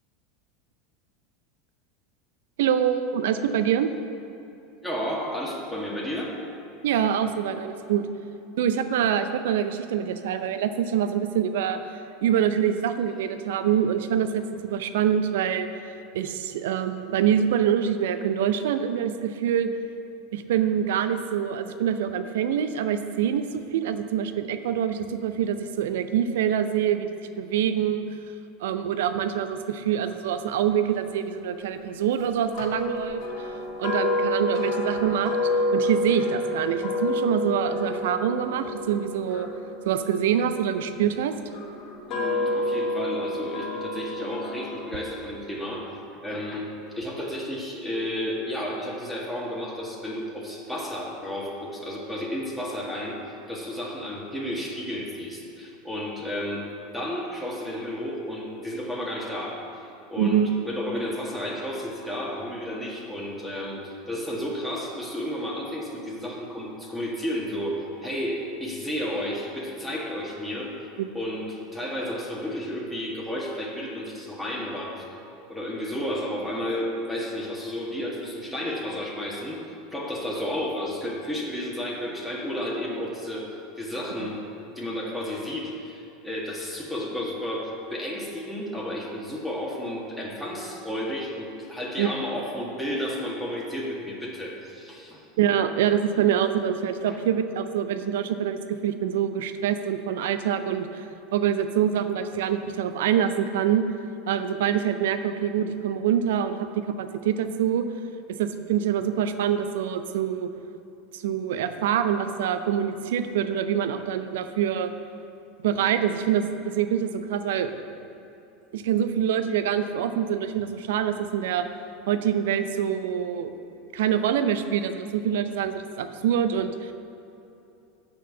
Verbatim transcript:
Hallo, alles gut bei dir? Ja, alles gut bei mir. Bei dir? Ja, auch soweit alles gut. Du, ich hab mal, ich wollte mal eine Geschichte mit dir teilen, weil wir letztens schon mal so ein bisschen über übernatürliche Sachen geredet haben. Und ich fand das letztens super spannend, weil ich ähm, bei mir super den Unterschied merke. In Deutschland irgendwie habe ich das Gefühl, ich bin gar nicht so, also ich bin dafür auch empfänglich, aber ich sehe nicht so viel. Also zum Beispiel in Ecuador habe ich das super viel, dass ich so Energiefelder sehe, wie die sich bewegen. Ähm, oder auch manchmal so das Gefühl, also so aus dem Augenwinkel, dann sehe, wie so eine kleine Person oder sowas da langläuft und dann keine Ahnung, irgendwelche Sachen macht. Und hier sehe ich das gar nicht. Hast du schon mal so, so Erfahrungen gemacht, dass du irgendwie so sowas gesehen hast oder gespürt hast? Mm, auf jeden Fall. Also ich bin tatsächlich auch richtig begeistert von dem Thema. Ähm, ich habe tatsächlich, äh, ja, ich habe diese Erfahrung gemacht, dass wenn du aufs Wasser drauf guckst, also quasi ins Wasser rein, dass du Sachen am Himmel spiegeln siehst. Und ähm, dann schaust du den Himmel hoch und die sind auf einmal gar nicht da. Und wenn du aber wieder ins Wasser reinschaust, sind sie da, am Himmel wieder nicht. Und ähm, das ist dann so krass, bis du irgendwann mal anfängst, mit diesen Sachen kom zu kommunizieren. So, hey, ich sehe euch, bitte zeigt euch mir. Und teilweise hast du dann wirklich irgendwie Geräusche, vielleicht bildet man sich das noch ein oder, oder irgendwie sowas, aber auf einmal, weiß ich nicht, hast du so wie, als würdest du einen Stein ins Wasser schmeißen, ploppt das da so auf. Also es könnte ein Fisch gewesen sein, könnte ein Stein oder halt eben auch diese, diese Sachen, die man da quasi sieht. Äh, das ist super, super, super beängstigend, aber ich bin super offen und empfangsfreudig und halt die Ja. Arme offen und will, dass man kommuniziert mit mir, bitte. Ja, ja, das ist bei mir auch so. Dass ich halt, ich glaube, hier bin ich auch so, wenn ich in Deutschland bin, habe ich das Gefühl, ich bin so gestresst und von Alltag und Organisationssachen, dass ich gar nicht mich darauf einlassen kann. Aber sobald ich halt merke, okay, gut, ich komme runter und habe die Kapazität dazu, ist das, finde ich aber super spannend, das so zu, zu erfahren, was da kommuniziert wird oder wie man auch dann dafür bereit ist. Ich finde das, deswegen finde ich das so krass, weil ich kenne so viele Leute, die da gar nicht offen sind. Und ich finde das so schade, dass das in der heutigen Welt so keine Rolle mehr spielt. Also dass so viele Leute sagen, so, das ist absurd und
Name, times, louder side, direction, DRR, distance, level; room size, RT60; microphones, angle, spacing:
voice 1, 2.6-3.9 6.8-8.1 8.6-14.4 14.7-15.7 16.1-19.7 20.3-28.0 28.6-33.2 33.8-35.4 35.7-39.5 39.9-41.3 60.2-60.5 71.0-71.1 92.0-92.1 95.4-101.0 101.3-103.8 104.3-107.9 108.3-110.5 111.1-114.9 115.6-117.7 118.7-121.7 122.1-123.5 123.9-126.9, right 9 dB, 70° right, 9 dB, 0.5 m, -25 dB
voice 2, 4.8-6.3 42.1-53.2 53.5-56.7 56.9-59.6 60.1-70.7 71.1-75.0 75.5-79.6 79.9-83.5 83.8-84.4 84.8-95.2 97.1-97.2, equal, 5° left, -4 dB, 1.7 m, -32 dB
sound 1, 32.5-40.7 41.4-44.9, left 1 dB, 50° left, 2.0 m, -29 dB
6.8 x 6.0 x 7.0 m, 2.9 s
hypercardioid pair, 80°, 0 cm